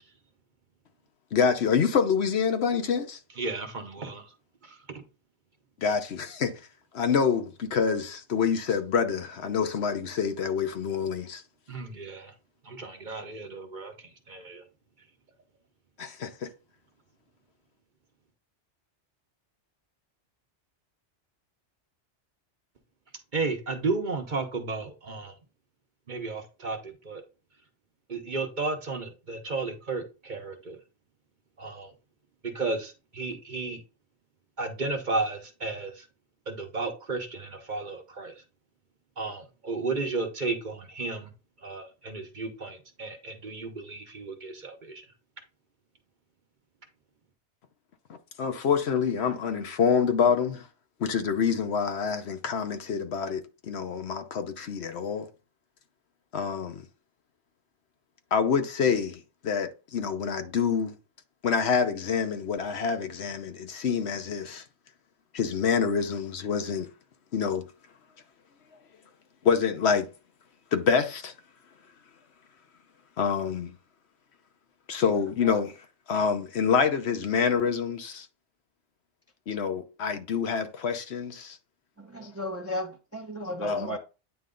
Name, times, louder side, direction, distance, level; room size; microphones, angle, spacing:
voice 1, 1.3-3.2 5.8-6.6 6.9-11.4 16.0-16.5 48.4-50.7 51.0-55.3 56.3-56.8 58.3-60.9 61.4-64.6 65.3-66.9 67.3-67.7 69.4-70.1 70.7-71.3 73.2-73.7 74.9-75.7 76.1-78.3 79.5-81.6 83.6-84.0, left 6 dB, 65° left, 1.0 m, -26 dB
voice 2, 3.4-4.3 4.6-5.0 11.7-12.3 12.6-14.6 23.3-25.3 26.1-27.2 28.1-30.8 31.6-31.9 32.4-33.8 34.6-36.0 36.5-38.3 39.2-41.3 41.6-45.0, right 3 dB, 45° right, 1.0 m, -33 dB
voice 3, 82.0-84.0, left 1 dB, 15° right, 0.6 m, -34 dB
9.2 x 3.2 x 3.8 m
omnidirectional pair, 1.2 m